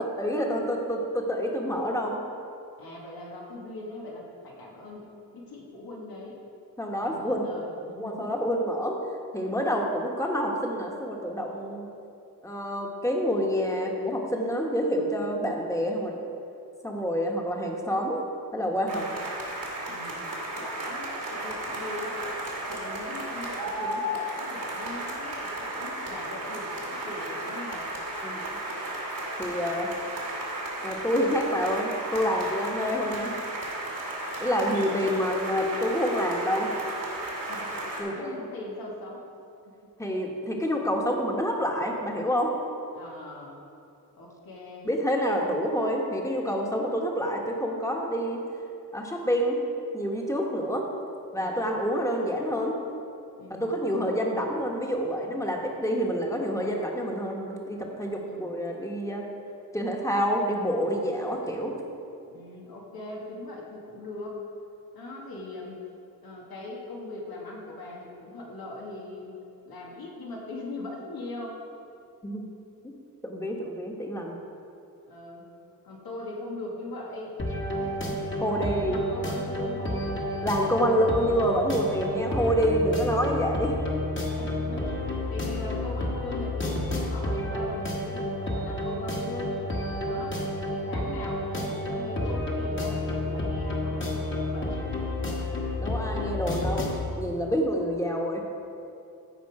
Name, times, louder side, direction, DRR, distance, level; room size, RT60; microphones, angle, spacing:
voice 1, 0.0-2.2 6.8-7.5 8.0-9.0 9.3-11.9 12.4-16.2 16.8-18.2 18.5-19.1 28.2-28.4 29.4-29.9 30.8-33.4 34.4-36.8 38.0-38.3 40.0-42.5 44.8-48.4 48.9-49.6 49.9-50.9 51.3-52.7 53.5-59.2 59.7-61.7 72.2-72.4 73.2-74.4 78.4-79.0 80.4-83.8 95.8-96.9 97.2-98.4, equal, 10° left, 0 dB, 1.3 m, -27 dB
voice 2, 2.8-6.4 7.0-8.4 18.8-19.2 19.9-22.2 22.7-27.9 34.7-35.2 37.5-37.7 38.0-39.2 42.9-43.6 44.1-44.9 51.3-51.8 53.4-53.8 58.2-58.7 62.3-64.4 64.9-65.8 66.2-69.4 69.7-71.7 75.1-75.5 75.8-77.4 77.8-80.3 80.9-81.1 84.4-85.0 85.3-89.6 90.0-90.4 90.7-94.9, left 2 dB, 85° left, -2 dB, 2.0 m, -40 dB
sound 1, 18.9-38.0, right 1 dB, 80° right, 2.3 m, -34 dB
sound 2, 77.4-97.1, left 1 dB, 35° left, 1.6 m, -30 dB
15.5 x 5.3 x 4.9 m, 2.6 s
wide cardioid pair, 115°, 36 cm